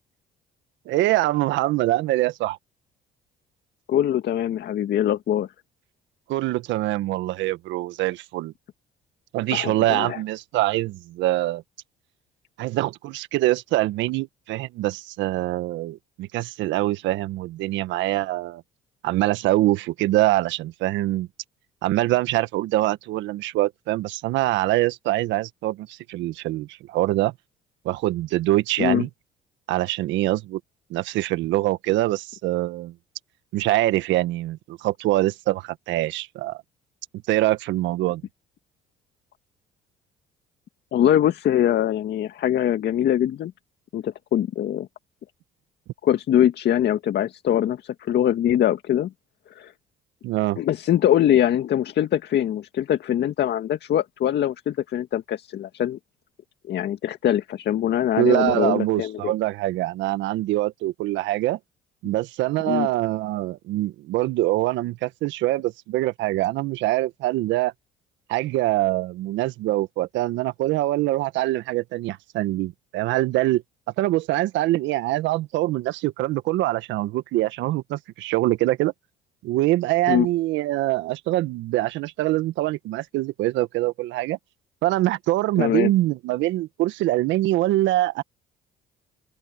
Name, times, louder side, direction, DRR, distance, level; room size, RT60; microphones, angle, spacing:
voice 1, 0.8-2.6 6.3-8.5 9.3-11.6 12.6-18.6 19.0-21.3 21.8-27.3 27.8-29.1 29.7-30.6 30.9-32.9 33.5-36.6 37.3-38.2 50.2-50.6 58.2-61.6 62.0-67.7 68.3-73.6 74.0-78.9 79.4-84.4 84.8-88.2, right 16 dB, 75° right, 1.6 m, -24 dB
voice 2, 3.9-5.5 9.5-10.2 28.8-29.0 40.9-43.5 43.9-44.9 46.0-49.1 49.6-49.7 50.6-56.0 56.7-59.3 62.7-62.9 80.1-80.3 85.6-85.9, left 11 dB, 60° left, 2.0 m, -22 dB
open air
supercardioid pair, 65°, 20 cm